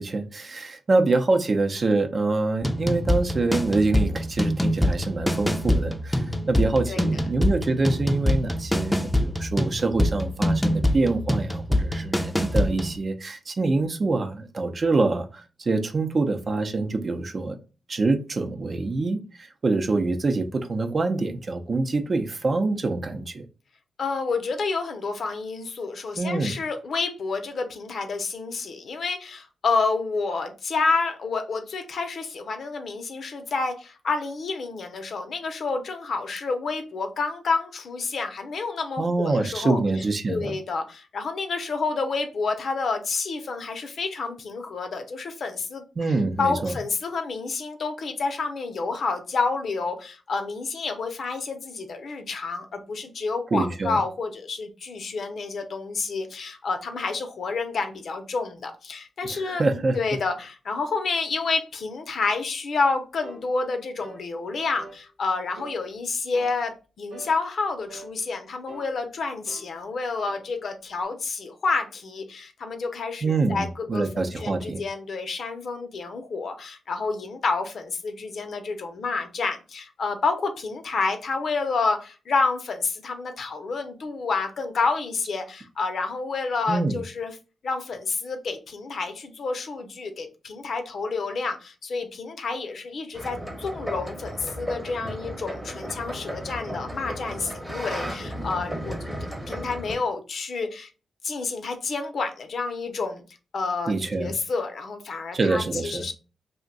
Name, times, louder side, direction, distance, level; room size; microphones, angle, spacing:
voice 1, 0.0-17.6 17.9-23.5 26.2-26.5 39.0-40.6 46.0-46.8 53.5-54.0 59.2-60.0 73.2-74.8 86.7-87.0 103.9-104.3 105.3-106.0, right 3 dB, 50° right, 0.5 m, -25 dB
sound 1, 2.6-13.0, left 1 dB, 10° left, 0.5 m, -25 dB
voice 2, 6.3-7.2 24.0-39.8 40.3-45.8 46.4-59.6 60.0-74.0 74.4-87.4 87.6-100.9 101.2-103.2 103.5-106.1, left 4 dB, 70° left, 0.6 m, -29 dB
sound 2, 63.2-63.5 64.0-64.2 64.8-65.0 65.6-65.8 66.3-66.6 67.1-67.3 67.9-68.1 68.7-68.9 69.5-69.7 70.2-70.5 71.0-71.1, right 2 dB, 85° right, 0.9 m, -43 dB
sound 3, 93.1-99.9, equal, 10° right, 0.8 m, -34 dB
2.5 x 2.1 x 3.8 m
cardioid pair, 55°, 0 cm